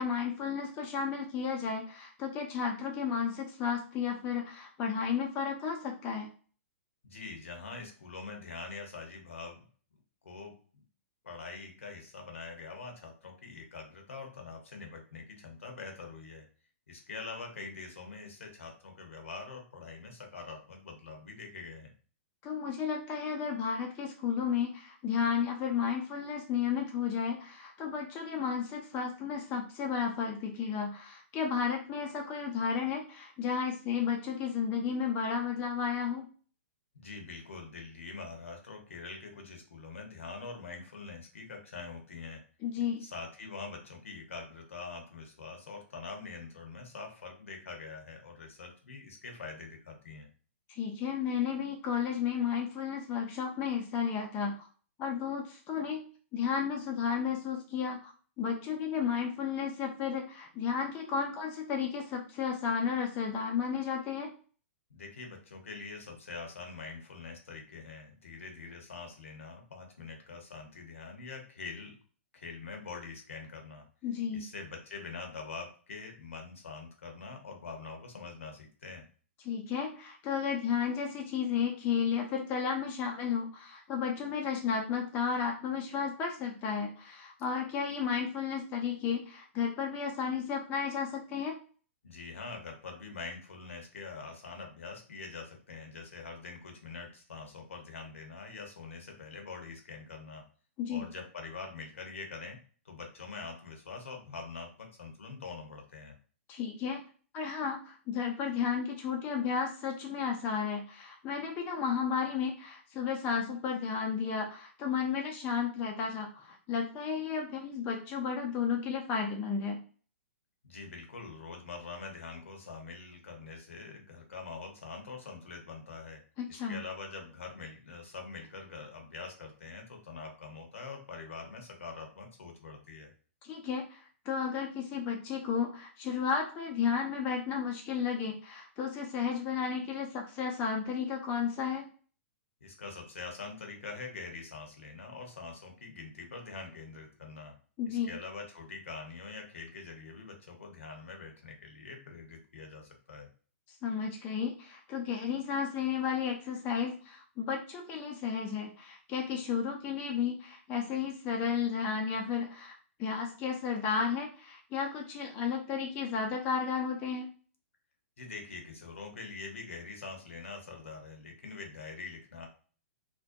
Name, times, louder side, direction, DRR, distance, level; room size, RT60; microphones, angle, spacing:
voice 1, 0.0-6.3 22.4-36.3 42.6-43.0 50.7-54.7 55.0-58.1 58.4-64.3 74.0-74.5 79.4-91.6 100.8-101.1 106.5-107.0 107.3-119.8 126.4-126.8 133.4-141.9 147.8-148.1 153.8-167.3, left 7 dB, 25° left, 2 dB, 0.4 m, -33 dB
voice 2, 7.0-9.7 10.2-10.5 11.2-16.5 16.9-21.9 36.9-42.4 43.0-50.3 64.9-72.0 72.3-73.9 74.3-79.1 92.0-100.4 100.9-102.6 102.8-106.2 120.6-126.2 126.5-133.1 142.6-147.6 147.9-153.3 168.2-172.5, left 4 dB, 70° left, 3 dB, 0.8 m, -44 dB
2.5 x 2.1 x 2.5 m, 0.40 s
figure-of-eight pair, 115°, 7 cm